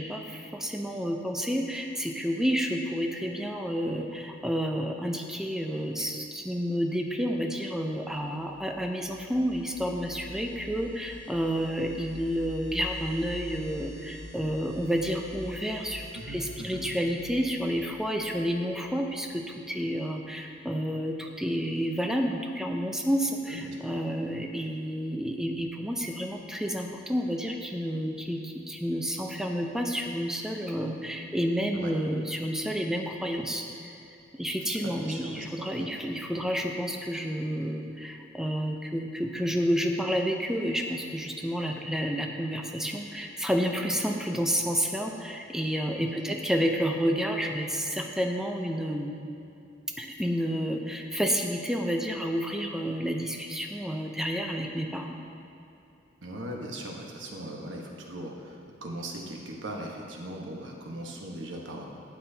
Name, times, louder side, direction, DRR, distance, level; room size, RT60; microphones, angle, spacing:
voice 1, 0.0-33.9 34.4-49.1 50.0-55.2, equal, 5° right, 2 dB, 0.5 m, -30 dB
sound 1, 8.4-18.9, right 1 dB, 65° left, 1.6 m, -45 dB
voice 2, 16.1-16.8 23.5-24.0 31.7-31.9 34.8-35.4 35.8-35.9 36.3-36.5 46.0-46.4 56.2-61.9, right 1 dB, 80° right, 0 dB, 1.2 m, -39 dB
12.0 x 7.7 x 2.8 m, 2.8 s
head